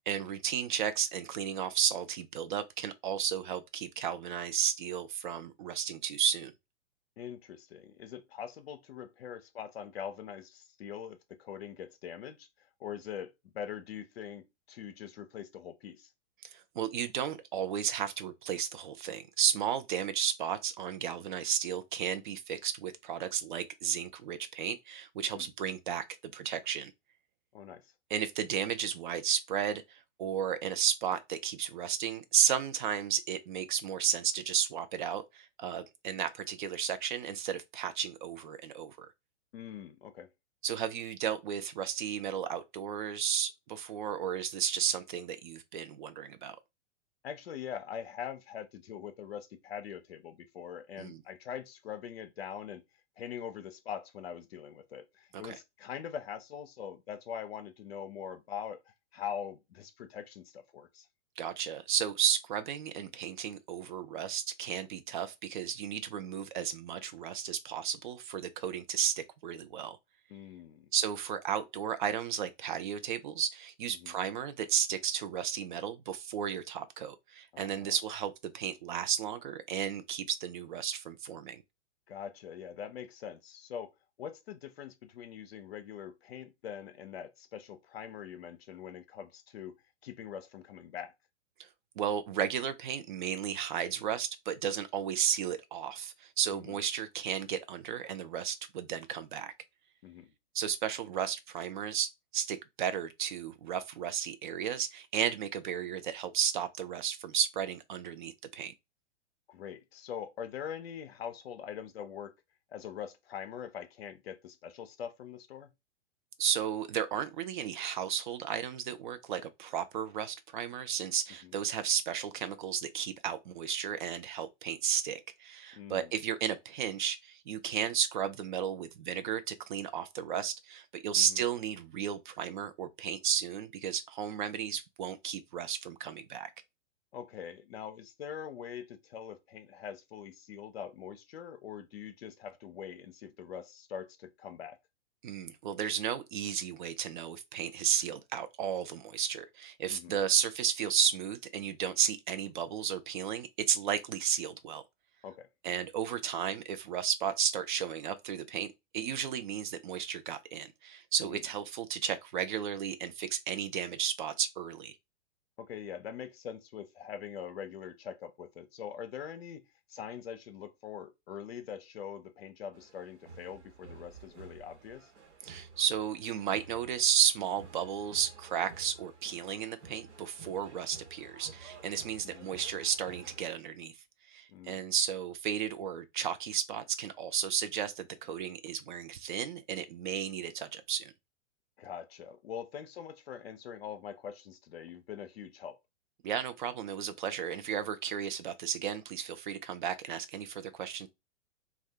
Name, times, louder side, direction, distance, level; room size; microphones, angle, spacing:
voice 1, 0.1-6.5 16.5-26.9 28.1-39.1 40.6-46.6 51.0-51.2 55.3-55.6 61.4-70.0 70.9-81.6 92.0-99.5 100.5-108.7 116.4-136.5 145.2-154.8 155.6-164.9 175.4-183.9 184.3-191.1 196.2-201.1, right 9 dB, 45° right, 0.5 m, -33 dB
voice 2, 7.2-12.5 12.8-16.1 25.3-25.5 27.5-27.9 39.5-40.3 47.2-52.8 53.2-61.1 70.3-70.9 73.9-74.2 77.5-77.9 82.1-83.9 84.2-89.8 90.0-91.1 96.5-96.8 100.0-100.3 109.5-112.3 112.7-115.7 121.4-121.5 125.7-126.1 131.2-131.4 137.1-144.8 149.9-150.2 155.2-155.5 161.3-161.4 165.6-169.6 169.9-175.1 182.2-182.5 184.5-184.8 191.8-195.8, left 8 dB, 55° left, 0.6 m, -43 dB
sound 1, 172.7-183.4, right 4 dB, 70° right, 1.1 m, -52 dB
2.6 x 2.3 x 3.4 m
figure-of-eight pair, 110°, 36 cm